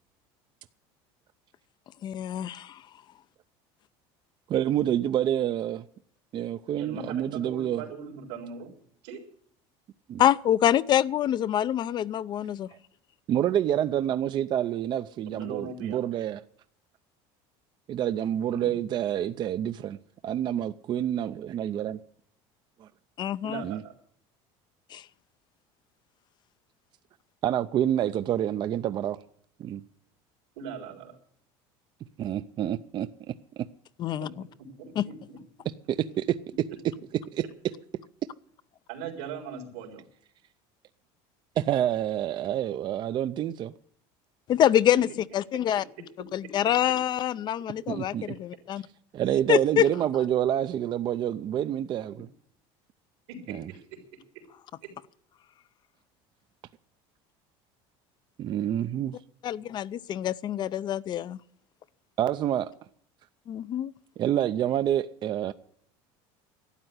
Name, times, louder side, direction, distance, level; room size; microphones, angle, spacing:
voice 1, 2.0-2.8 10.2-12.7 23.2-23.6 24.9-25.0 34.0-34.3 35.0-35.1 44.5-45.1 45.3-45.8 46.3-48.8 49.5-49.9 59.4-61.4 63.5-63.9, left 11 dB, 35° left, 0.5 m, -25 dB
voice 2, 4.5-5.8 6.3-7.8 10.1-10.2 13.3-16.4 17.9-20.0 20.2-22.0 22.8-22.9 23.6-23.8 27.4-29.2 29.6-29.8 32.2-33.1 33.6-33.7 35.9-36.4 37.3-37.4 41.6-43.7 47.9-48.3 49.1-52.3 53.5-53.7 58.4-59.2 62.2-62.7 64.2-65.5, right 11 dB, 40° right, 0.5 m, -27 dB
voice 3, 6.8-8.7 9.0-9.2 15.3-16.0 18.5-18.8 23.4-23.9 30.6-31.2 34.2-35.4 38.9-40.0 46.4-46.5 53.3-54.0 54.8-54.9, right 5 dB, 90° right, 3.8 m, -40 dB
12.5 x 8.9 x 9.5 m
cardioid pair, 140°, 12 cm